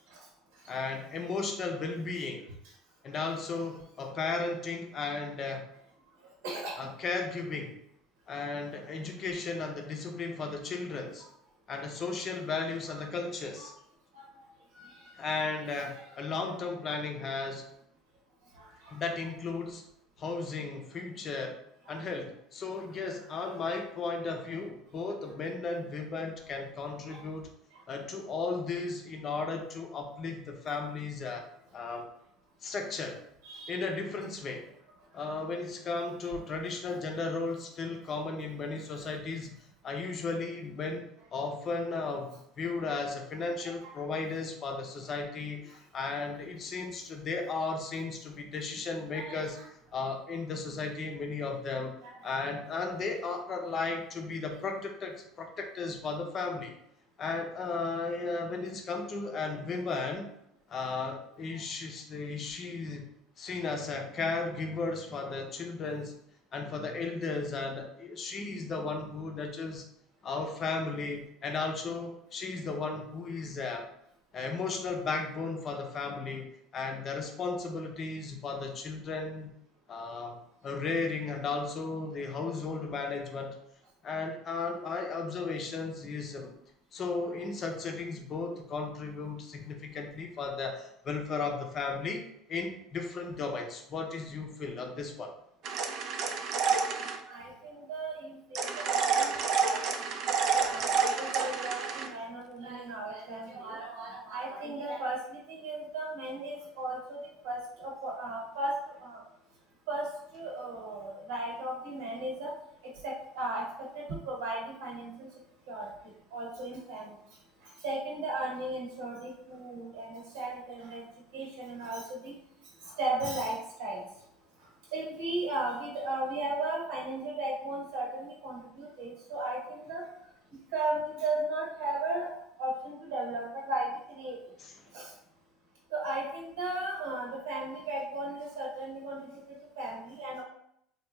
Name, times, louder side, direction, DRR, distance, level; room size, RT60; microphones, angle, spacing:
voice 1, 0.7-2.4 3.0-5.7 6.8-7.8 8.3-11.2 11.7-13.7 15.1-17.7 18.9-19.8 20.2-21.6 21.9-27.5 27.9-31.4 31.7-32.1 32.6-33.2 33.7-34.7 35.1-39.5 39.8-49.6 49.9-51.9 52.2-56.7 57.2-60.3 60.7-63.1 63.4-66.1 66.5-69.8 70.2-73.9 74.3-76.5 76.7-79.5 79.9-83.6 84.0-86.6 86.9-95.3 134.6-134.7, left 4 dB, 35° left, 3 dB, 0.6 m, -35 dB
voice 2, 6.4-6.9 13.6-13.7 14.1-14.3 14.7-15.2 18.5-18.9 21.9-22.0 27.1-27.2 27.7-27.8 33.4-33.8 43.8-43.9 49.1-49.6 52.0-52.3 61.5-61.6 96.9-97.0 97.3-99.9 100.5-107.2 107.4-108.7 109.0-109.2 109.9-112.5 112.8-115.3 115.7-115.9 116.3-117.1 117.6-121.1 121.3-122.3 122.8-124.1 124.9-130.0 130.7-134.4 134.9-135.1 135.9-140.4, right 2 dB, 85° right, -2 dB, 1.3 m, -36 dB
sound 1, 95.6-97.2 98.6-102.1, right 5 dB, 50° right, 0.4 m, -29 dB
3.4 x 2.4 x 3.0 m, 0.74 s
cardioid pair, 125°, 0 cm